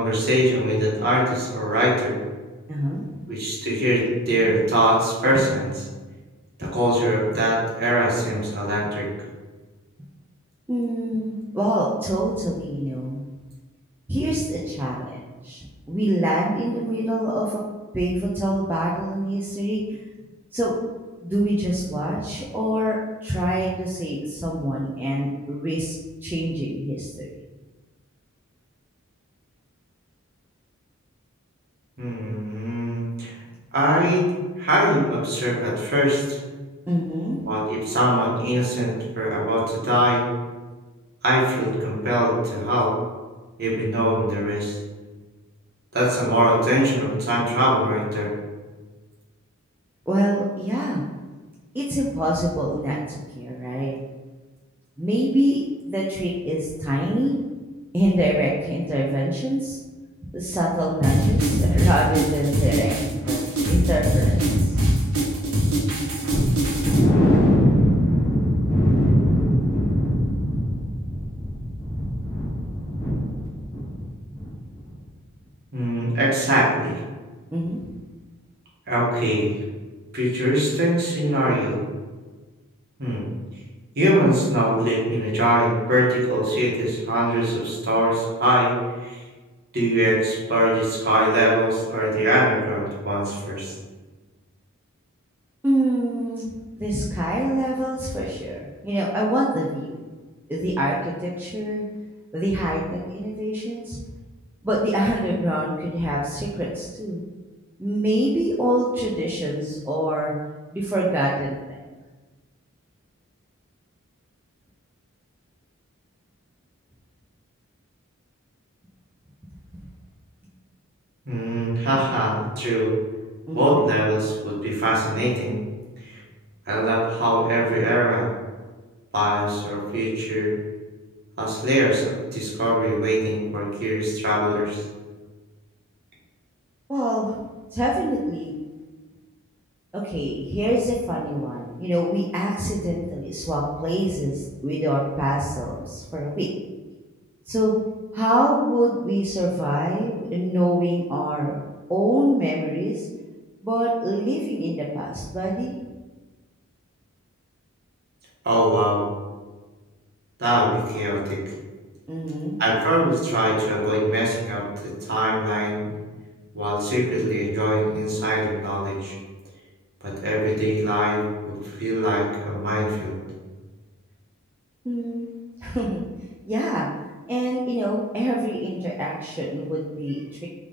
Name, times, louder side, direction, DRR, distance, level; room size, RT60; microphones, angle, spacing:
voice 1, 0.0-2.2 3.3-5.7 6.6-9.1 32.0-33.3 33.7-34.2 34.6-36.4 37.4-40.2 41.2-42.9 43.6-44.8 45.9-48.3 75.7-77.0 78.9-79.6 80.1-81.8 83.0-83.3 83.9-88.7 89.0-89.2 89.7-93.7 121.3-122.9 123.5-125.6 126.1-126.2 126.7-128.3 129.1-130.5 131.4-134.8 158.4-159.0 160.4-161.4 162.6-165.9 166.5-169.2 170.0-173.1, equal, 45° right, -4 dB, 1.3 m, -22 dB
voice 2, 2.7-3.2 5.3-5.4 10.7-13.2 14.1-17.6 17.9-20.0 20.5-20.8 21.2-25.9 26.2-27.3 36.9-37.4 50.1-51.0 51.7-54.0 55.0-57.4 57.9-59.8 60.3-63.4 63.7-64.8 77.5-77.8 95.6-96.5 96.8-100.0 100.5-101.9 102.3-104.0 104.6-107.2 107.8-110.3 110.7-111.8 123.5-123.9 136.9-137.4 137.7-138.5 139.9-146.5 147.5-147.7 148.1-151.6 151.9-153.1 153.6-155.8 162.1-162.6 174.8-175.3 175.6-176.0 176.5-176.9 177.3-180.5, equal, 10° right, -5 dB, 0.4 m, -25 dB
sound 1, 61.0-67.0, equal, 90° right, 1.2 m, -21 dB
sound 2, 66.3-74.1 74.3-74.5 74.9-75.0, equal, 15° left, 1.1 m, -21 dB
3.8 x 3.2 x 3.5 m, 1.3 s
head